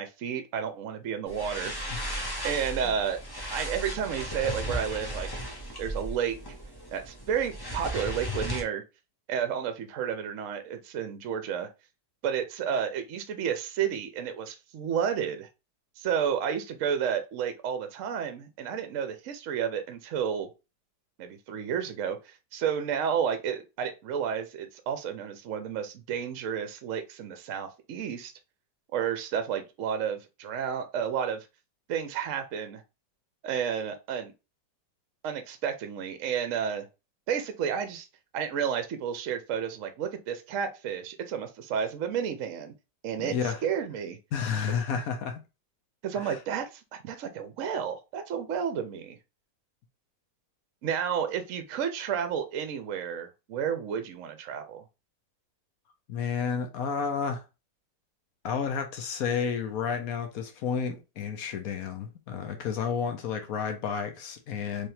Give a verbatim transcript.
my feet. I don't want to be in the water. And uh, I, every time we say it, like where I live, like there's a lake that's very popular, Lake Lanier. And I don't know if you've heard of it or not. It's in Georgia, but it's uh, it used to be a city and it was flooded. So I used to go to that lake all the time, and I didn't know the history of it until maybe three years ago. So now, like it, I didn't realize it's also known as one of the most dangerous lakes in the Southeast, or stuff like a lot of drown, a lot of things happen and un, unexpectedly. And uh, basically, I just I didn't realize people shared photos of like, look at this catfish. It's almost the size of a minivan, and it yeah. scared me because I'm like, that's that's like a whale. That's a whale to me. Now, if you could travel anywhere, where would you want to travel? Man, uh, I would have to say right now at this point, Amsterdam, because uh, I want to like ride bikes and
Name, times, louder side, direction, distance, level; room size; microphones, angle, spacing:
voice 1, 0.0-1.7 2.4-3.2 3.5-5.4 5.8-6.4 6.9-8.8 9.3-11.7 12.2-15.5 16.0-20.5 21.2-28.3 28.9-31.5 31.9-32.8 33.4-34.3 35.2-36.9 37.3-38.1 38.3-42.7 43.0-44.2 44.9-45.0 46.0-49.2 50.8-54.8, right 8 dB, 60° right, 0.9 m, -31 dB
sound 1, 1.3-8.6, equal, 35° left, 0.4 m, -36 dB
voice 2, 43.2-43.6 44.3-45.4 46.2-46.4 56.1-57.4 58.4-64.9, left 6 dB, 65° left, 1.0 m, -31 dB
3.5 x 3.3 x 2.8 m
omnidirectional pair, 1.9 m